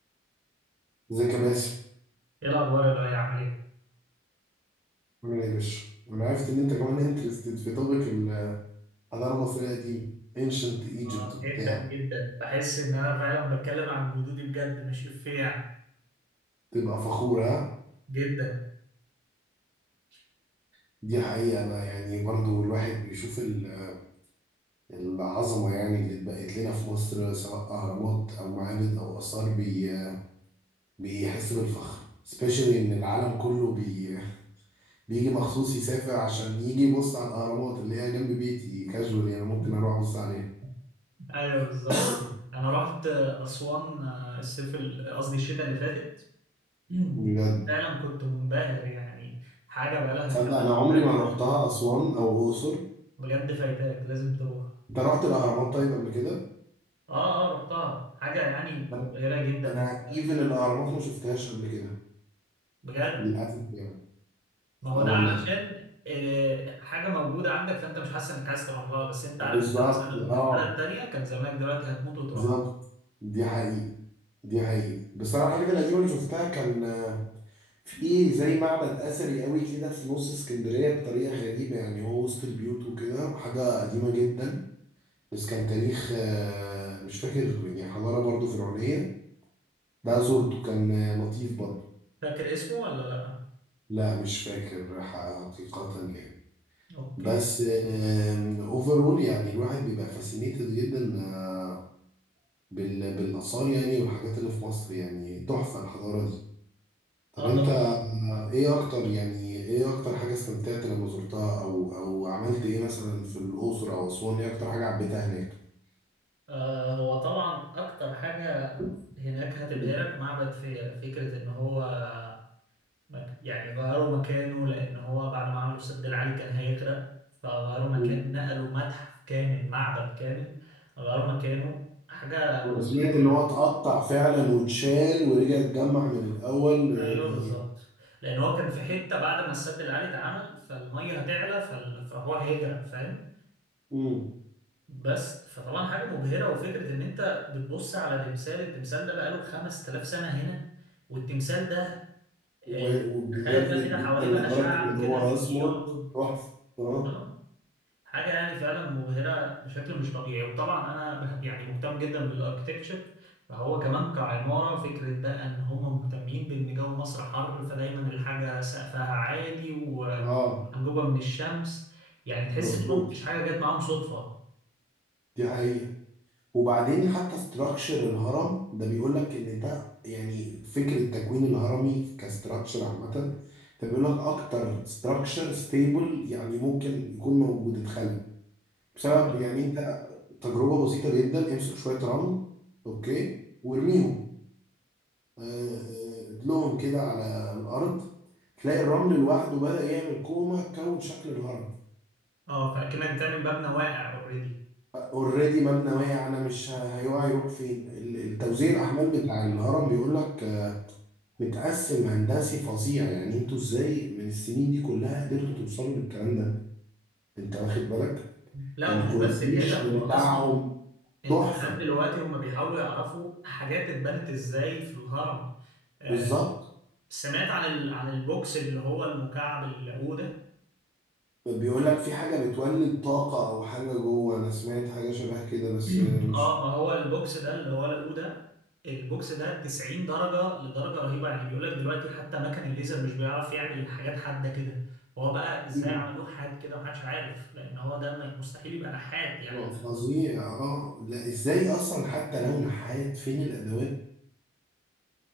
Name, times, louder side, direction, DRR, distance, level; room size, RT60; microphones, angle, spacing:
voice 1, 1.1-1.7 5.2-5.8 6.1-8.6 9.1-10.1 10.3-11.8 16.7-17.7 21.0-24.0 24.9-30.2 31.0-34.3 35.1-40.5 41.9-42.3 47.2-47.6 50.3-52.9 54.9-56.4 58.9-59.1 59.6-61.9 63.2-64.0 64.9-65.4 69.4-70.7 72.3-72.7 73.2-73.9 74.4-77.3 77.9-84.6 85.3-89.1 90.0-91.8 93.9-96.3 97.2-101.8 102.7-106.4 107.4-115.5 118.8-118.9 119.8-119.9 128.0-128.1 132.6-137.5 143.9-144.3 152.7-155.7 156.1-156.4 156.8-157.2 170.2-170.6 172.6-173.0 175.4-175.9 176.5-188.2 189.0-192.4 192.8-193.4 193.6-194.2 195.4-198.0 198.6-201.7 204.9-210.8 211.4-216.5 217.4-218.2 218.9-220.7 221.3-221.7 226.1-226.5 231.5-236.4 245.7-246.0 249.5-253.9, right 1 dB, 10° right, -5 dB, 0.4 m, -28 dB
voice 2, 2.4-3.5 11.0-15.6 18.1-18.6 39.6-39.7 41.3-42.0 42.5-46.1 46.9-47.3 47.7-50.4 50.8-51.0 53.2-54.7 57.1-60.2 62.8-63.2 64.8-72.5 92.2-93.4 96.9-97.4 105.4-105.6 107.4-107.6 116.5-118.8 119.2-122.4 123.1-127.1 127.4-131.8 132.1-132.7 137.0-143.2 144.9-150.6 151.1-152.0 152.7-153.0 153.3-156.1 157.0-157.3 158.1-170.3 170.7-174.3 202.5-204.5 208.7-208.8 218.5-220.5 221.2-225.4 226.0-226.3 227.1-230.3 235.9-238.4 238.8-244.8 245.2-249.7, right 1 dB, 65° right, -1 dB, 0.6 m, -31 dB
3.1 x 2.3 x 2.5 m, 0.66 s
head